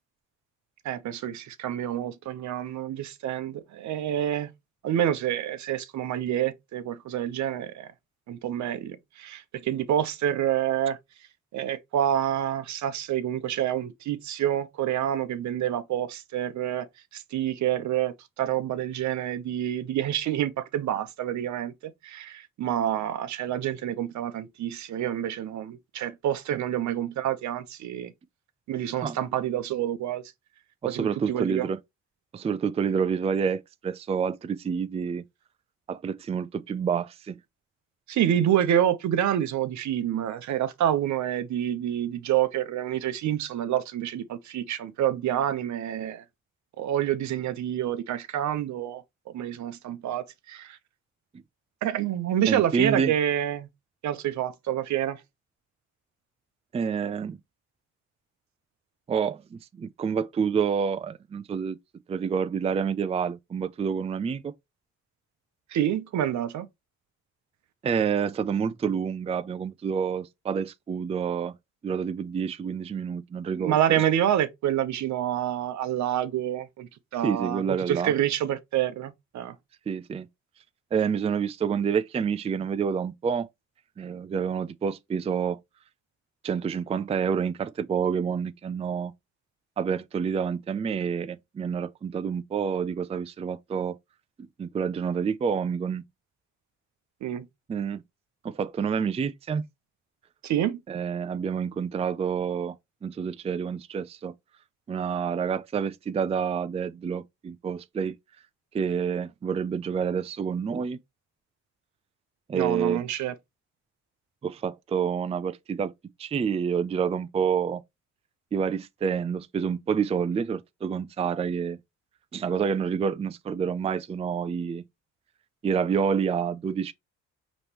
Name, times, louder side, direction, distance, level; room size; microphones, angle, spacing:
voice 1, 0.8-4.5 4.8-7.9 8.3-11.0 11.5-16.8 17.1-21.7 22.0-28.1 28.7-30.2 30.8-31.7 38.1-46.2 46.8-49.0 49.3-50.8 51.8-53.7 54.0-55.2 65.7-66.7 73.6-79.6 97.2-97.5 100.4-100.8 112.5-113.3, right 11 dB, 70° right, 0.8 m, -28 dB
voice 2, 30.8-31.8 32.3-35.2 35.9-37.4 52.5-53.1 56.7-57.4 59.1-61.8 62.1-64.5 67.8-71.5 71.8-74.0 77.2-78.1 79.9-80.3 80.9-83.5 84.0-85.6 86.4-89.1 89.8-94.0 94.4-96.1 97.7-98.0 98.4-99.7 100.9-102.8 103.0-104.3 104.9-108.2 108.7-111.0 112.5-113.0 114.4-115.9 116.2-117.8 118.5-121.8 122.3-124.8 125.6-126.9, right 6 dB, 20° right, 0.4 m, -28 dB
5.1 x 3.1 x 2.9 m
cardioid pair, 90°, 30 cm